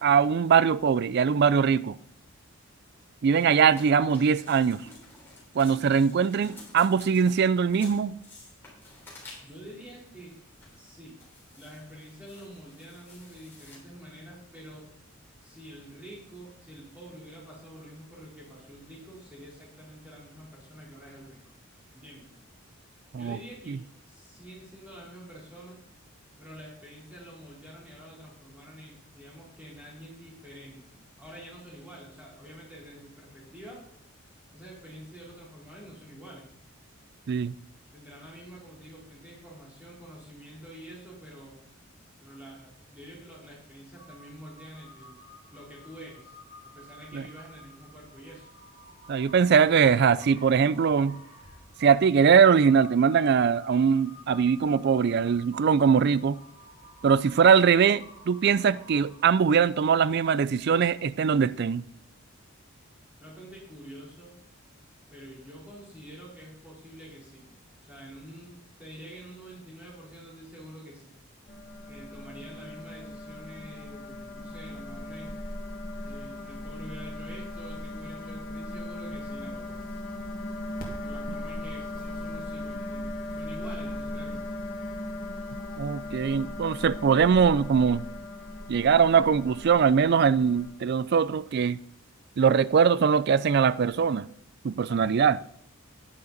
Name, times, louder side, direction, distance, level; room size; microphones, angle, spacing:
voice 1, 0.0-2.0 3.2-4.8 5.5-8.2 23.1-23.4 23.7-23.8 37.3-37.5 47.1-47.2 49.1-51.2 51.8-56.4 57.0-61.8 85.8-88.1 88.7-91.8 92.4-94.2 94.6-95.4, right 6 dB, 50° right, 0.3 m, -22 dB
sound 1, 3.3-9.7 10.3-10.8 11.2-13.8, left 2 dB, 10° left, 3.4 m, -51 dB
voice 2, 9.4-10.4 10.7-11.2 11.5-14.9 15.4-21.4 21.9-22.3 23.1-25.8 26.4-33.8 34.5-36.5 37.9-41.6 42.2-45.2 45.5-46.4 46.6-48.5 63.2-64.3 65.1-67.5 67.8-71.1 71.9-75.4 76.0-79.8 81.0-84.5, equal, 5° right, 3.9 m, -47 dB
Crow, 43.9-59.4, equal, 30° right, 5.0 m, -52 dB
sound 2, 71.5-90.7, left 1 dB, 45° left, 2.0 m, -38 dB
10.0 x 9.8 x 4.0 m
head